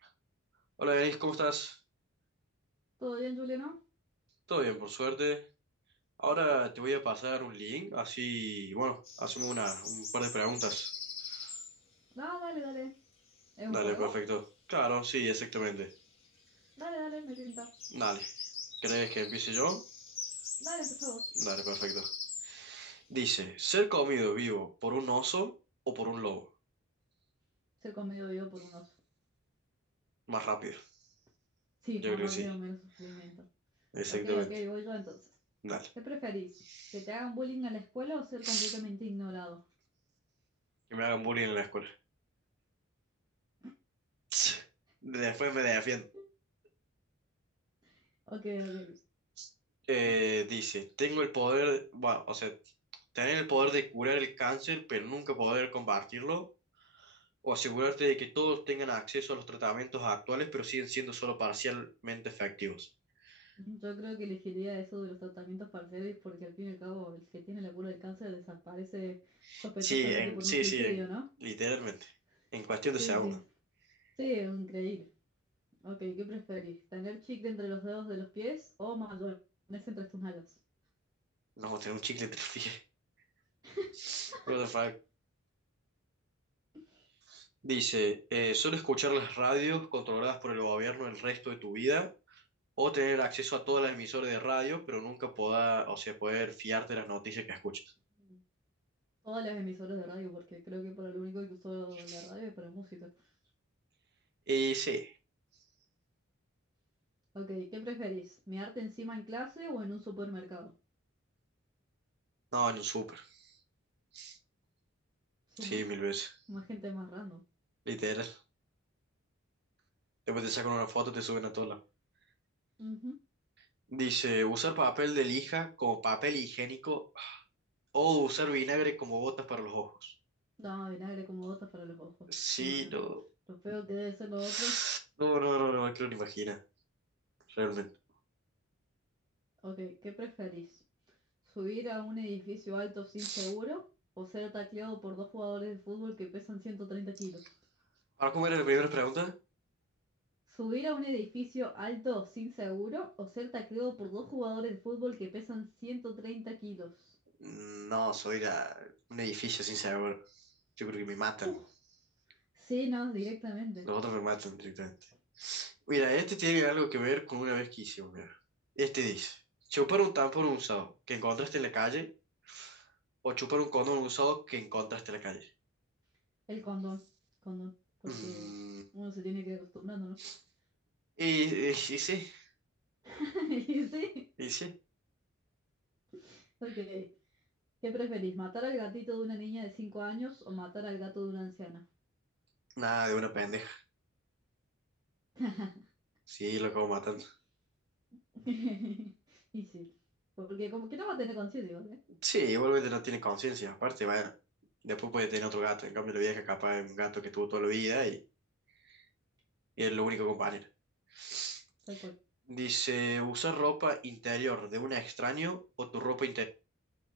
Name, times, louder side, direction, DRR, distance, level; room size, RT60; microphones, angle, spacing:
voice 1, 0.8-1.7 4.5-5.4 6.2-10.9 11.2-11.6 13.7-14.4 14.7-15.9 17.9-18.3 18.8-19.8 21.4-22.1 22.4-25.5 25.9-26.4 30.3-30.8 32.0-32.5 33.9-34.5 35.6-35.9 38.4-38.8 40.9-41.9 44.3-44.6 45.0-46.0 49.4-49.5 49.9-52.5 53.1-56.4 57.4-62.9 63.3-63.4 69.5-71.0 71.4-72.1 72.5-73.4 81.6-82.8 84.0-84.9 87.3-92.1 92.8-97.7 102.1-102.2 104.5-105.1 112.5-113.2 114.1-114.4 115.6-116.3 117.9-118.4 120.3-121.8 123.9-127.4 127.9-130.1 132.3-133.2 134.4-136.6 137.6-137.9 143.2-143.5 148.2-149.3 157.4-160.2 160.8-161.5 163.8-164.9 165.4-168.4 168.8-169.4 169.7-172.1 172.5-172.8 173.2-175.4 178.1-178.9 180.2-180.4 181.2-182.4 184.4-184.7 192.8-193.8 196.3-197.3 202.2-204.3 204.8-208.2 209.8-210.6 211.1-211.6 211.9-212.1 212.5-216.4, right 3 dB, 55° right, 7 dB, 1.3 m, -33 dB
voice 2, 3.0-3.8 12.1-12.9 13.6-14.1 16.8-17.7 20.6-21.3 27.8-28.9 31.8-33.4 34.1-35.1 36.0-36.5 36.9-39.6 43.6-43.7 46.1-46.2 48.3-48.9 50.0-50.2 63.7-69.1 69.6-71.2 73.0-73.4 74.2-75.0 75.8-79.3 79.7-80.4 83.6-83.9 84.3-84.5 98.3-98.4 99.2-103.0 107.3-110.7 115.6-115.8 116.5-117.4 122.8-123.1 130.6-132.1 132.6-132.9 133.6-134.7 139.6-140.8 141.5-143.8 144.2-147.5 150.5-157.1 161.4-161.7 162.5-163.9 176.5-177.0 177.4-177.7 178.0-178.5 178.9-180.2 183.0-184.2 186.1-187.1 187.8-191.8 195.4-195.7 198.4-199.9 200.4-202.0 211.9-212.1, equal, 20° right, -1 dB, 1.4 m, -40 dB
sound 1, 9.0-11.8 15.6-15.7 15.9-16.0 17.4-22.5, left 5 dB, 30° left, 2.1 m, -41 dB
7.1 x 4.1 x 4.8 m, 0.28 s
head